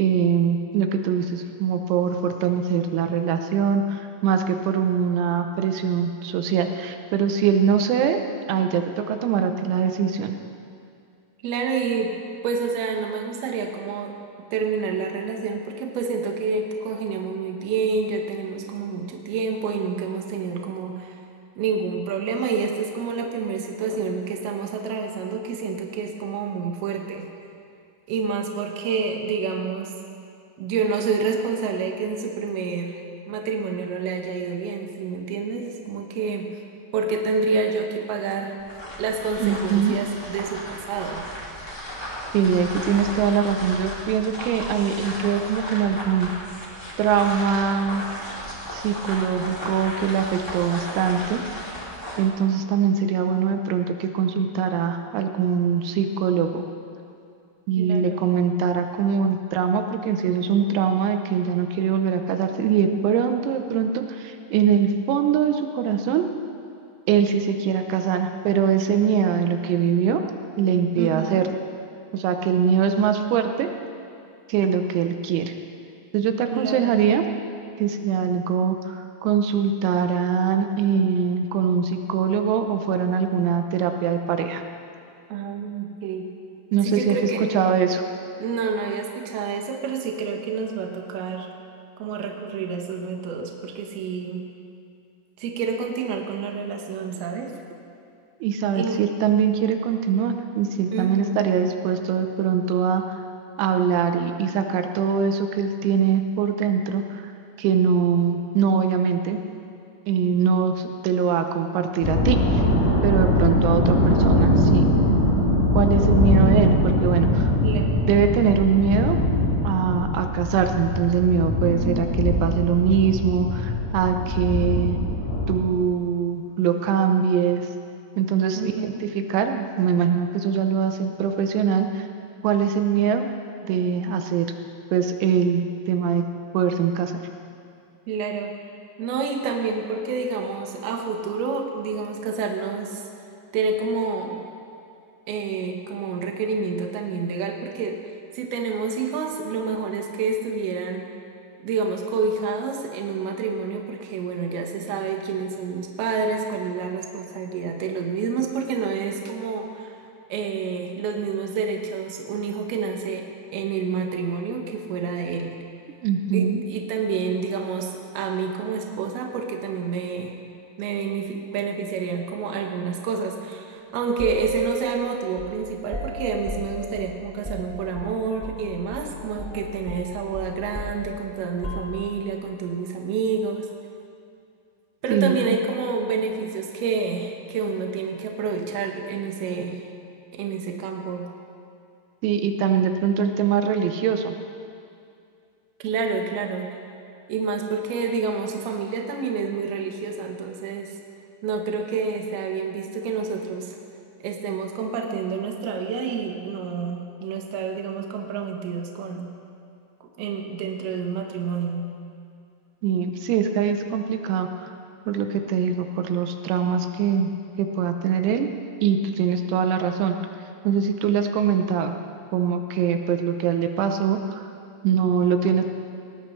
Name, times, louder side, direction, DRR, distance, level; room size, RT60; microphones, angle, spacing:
voice 1, 0.0-8.2 8.5-10.4 39.4-40.0 42.3-46.5 47.0-48.0 48.7-51.4 52.2-56.7 57.7-66.2 67.1-70.2 70.6-71.6 72.1-73.7 74.5-75.5 76.1-77.2 77.8-84.6 86.7-87.2 87.5-88.0 98.4-103.2 103.6-107.3 107.6-109.4 110.1-112.4 113.0-114.9 115.7-117.5 118.1-119.2 119.6-125.0 125.5-127.7 128.2-132.1 132.4-133.3 133.6-134.5 134.9-136.2 136.5-137.2 166.0-166.6 185.1-185.6 192.2-194.3 212.8-214.7 215.1-217.3 217.6-218.5 218.8-220.2 220.7-221.9 222.3-224.5 224.8-225.6, right 7 dB, 85° right, 6 dB, 3.6 m, -22 dB
voice 2, 11.4-12.2 12.4-14.1 14.5-21.2 21.6-27.3 28.1-29.9 30.6-33.0 33.3-36.6 36.9-38.5 39.0-41.3 57.8-58.2 71.0-71.5 76.5-77.0 85.3-86.3 86.8-87.5 88.4-91.5 92.0-94.5 95.4-97.5 98.7-99.0 100.9-101.4 117.6-118.1 128.6-129.0 138.1-138.5 139.0-143.0 143.5-144.5 145.3-148.0 148.3-151.1 151.6-160.0 160.3-165.6 166.3-170.4 170.8-183.7 185.0-189.8 190.3-191.3 195.8-196.8 197.3-201.0 201.4-203.7 204.2-209.3 210.2-211.9, right 5 dB, 70° right, 2 dB, 2.5 m, -28 dB
sound 1, 38.6-52.3, equal, 10° left, 1.8 m, -35 dB
sound 2, 112.0-125.5, left 1 dB, 40° left, 4.3 m, -21 dB
sound 3, 174.2-178.6 178.9-179.1 179.4-182.4, right 2 dB, 15° right, 0.8 m, -34 dB
19.5 x 18.5 x 3.3 m, 2.4 s
omnidirectional pair, 6.0 m